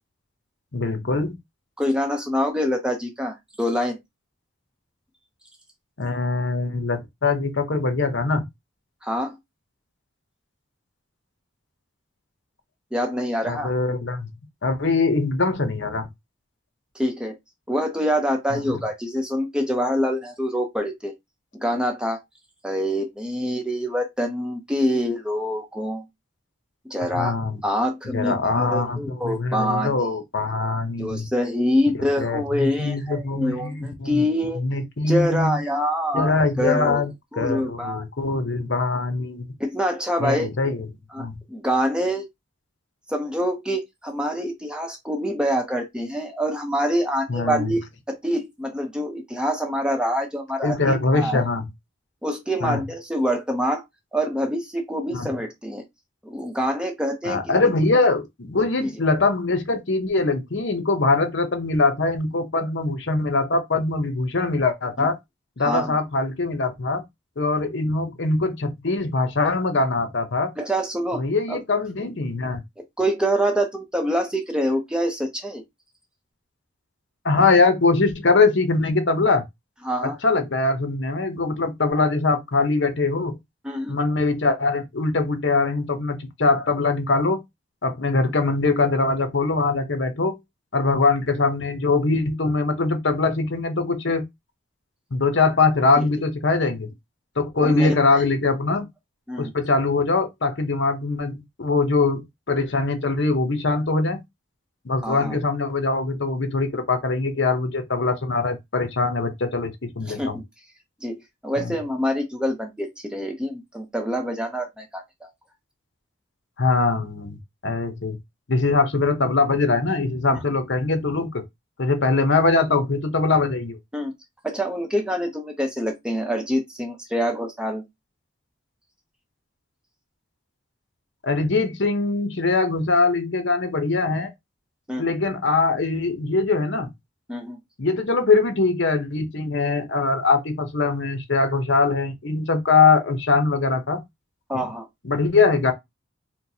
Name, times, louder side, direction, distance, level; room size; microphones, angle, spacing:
voice 1, 0.7-1.4 6.0-8.5 13.4-14.3 14.6-16.1 18.5-18.8 27.1-27.6 28.1-31.3 32.2-34.3 34.6-35.6 36.1-37.1 37.4-39.4 40.2-40.9 41.2-41.3 47.3-47.7 50.6-51.7 52.6-52.8 55.1-55.3 57.2-65.1 65.6-67.0 67.4-70.5 71.1-72.6 77.2-79.4 80.0-83.4 83.9-87.4 87.8-90.4 90.7-94.2 95.1-96.9 97.4-98.9 99.4-102.2 102.5-104.2 104.8-110.4 111.6-111.7 116.6-118.2 118.5-121.4 121.8-123.8 131.2-134.3 135.0-136.9 137.8-144.0 145.0-145.7, left 3 dB, 60° left, 0.8 m, -22 dB
voice 2, 1.8-4.0 9.0-9.3 12.9-13.7 16.9-17.4 17.7-21.1 21.5-22.2 22.6-26.1 26.8-27.3 27.6-30.1 31.0-34.6 35.1-36.3 36.6-37.0 37.3-38.0 39.6-40.5 41.1-42.3 43.1-51.4 52.2-53.8 54.1-55.8 56.2-57.6 58.8-58.9 65.0-65.1 65.6-66.0 70.6-71.6 73.0-75.6 79.8-80.2 83.6-84.0 96.0-96.1 97.6-98.2 99.3-99.5 105.0-105.4 110.1-110.4 111.0-115.3 123.9-124.1 124.4-127.8 134.9-135.1 137.3-137.6 144.5-144.9, equal, 5° right, 0.7 m, -25 dB
4.4 x 2.2 x 2.7 m
head